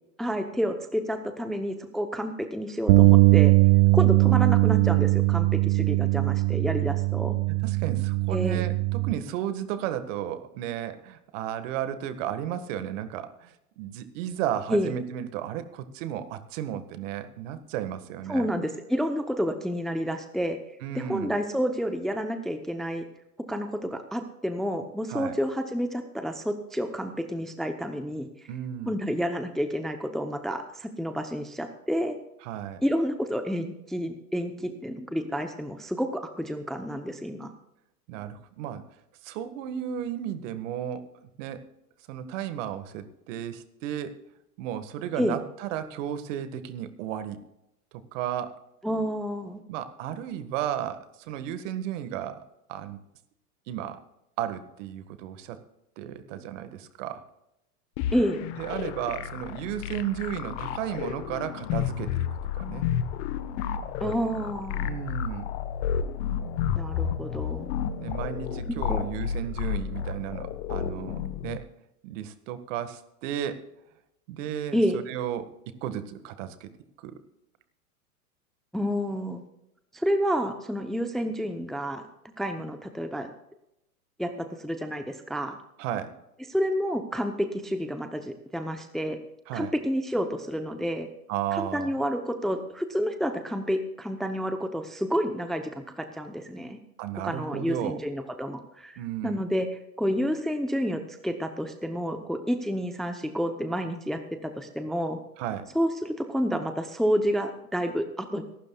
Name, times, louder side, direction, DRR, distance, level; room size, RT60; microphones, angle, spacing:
voice 1, 0.2-3.5 3.9-7.4 8.3-8.6 14.7-14.9 18.3-20.6 20.9-23.0 23.5-28.5 28.9-32.2 32.8-37.5 45.2-45.4 48.8-49.6 58.1-58.4 64.0-65.0 66.7-67.7 68.9-69.1 74.7-75.0 78.7-79.4 79.9-82.1 82.4-83.3 84.2-85.6 86.5-89.2 89.5-91.1 91.5-96.8 97.2-99.7 100.0-105.2 105.7-108.4, equal, ahead, 7 dB, 0.7 m, -29 dB
Bass guitar, 2.9-9.1, right 21 dB, 35° right, 0.4 m, -20 dB
voice 2, 7.6-18.5 20.8-21.3 25.1-25.4 28.5-29.0 32.4-32.8 38.1-38.8 39.2-41.7 42.1-44.1 44.6-47.4 47.9-48.6 49.7-53.0 53.7-54.0 54.4-55.6 56.0-57.2 58.6-62.9 64.8-65.5 68.0-71.7 72.0-73.6 74.3-76.7 77.0-77.2 85.8-86.1 89.5-89.7 91.3-91.9 97.0-98.0 99.0-99.4 105.4-105.7, right 10 dB, 55° right, 11 dB, 1.6 m, -34 dB
sound 1, 58.0-71.6, left 9 dB, 45° left, 1.2 m, -31 dB
24.0 x 12.0 x 2.3 m, 0.84 s
hypercardioid pair, 120°, 46 cm